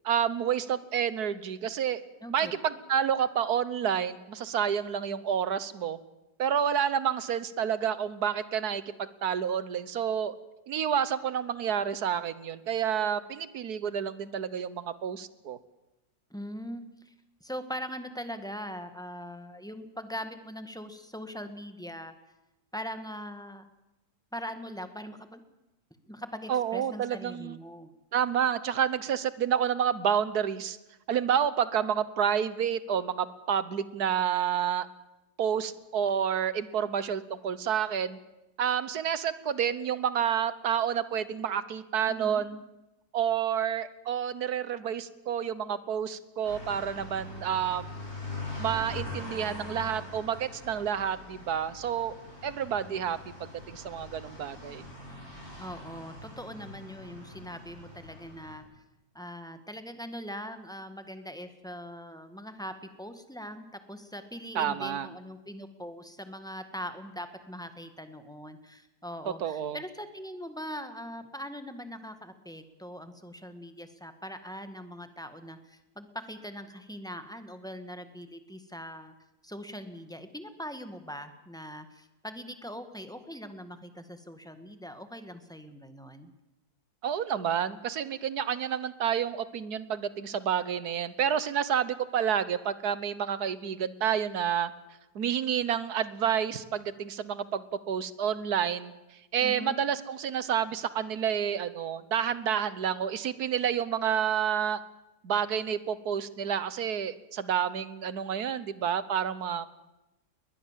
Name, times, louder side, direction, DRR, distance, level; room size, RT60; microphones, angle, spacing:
voice 1, 0.0-2.0 2.3-6.0 6.4-10.3 10.7-15.6 26.5-27.6 28.1-30.8 31.1-34.9 35.4-38.2 38.6-42.6 43.1-47.9 48.6-52.1 52.4-54.8 64.5-65.1 69.4-69.8 87.0-94.7 95.1-98.9 99.3-104.8 105.2-109.8, right 8 dB, 70° right, 15 dB, 1.6 m, -29 dB
voice 2, 2.2-2.5 16.3-17.1 17.4-22.1 22.7-23.7 24.3-25.4 26.1-27.9 42.0-42.4 55.6-58.6 59.1-79.1 79.4-86.3 99.4-99.8, equal, ahead, 8 dB, 1.6 m, -41 dB
sound 1, 46.4-58.6, left 2 dB, 60° left, 6.4 m, -42 dB
20.5 x 20.5 x 7.5 m, 0.95 s
omnidirectional pair, 1.7 m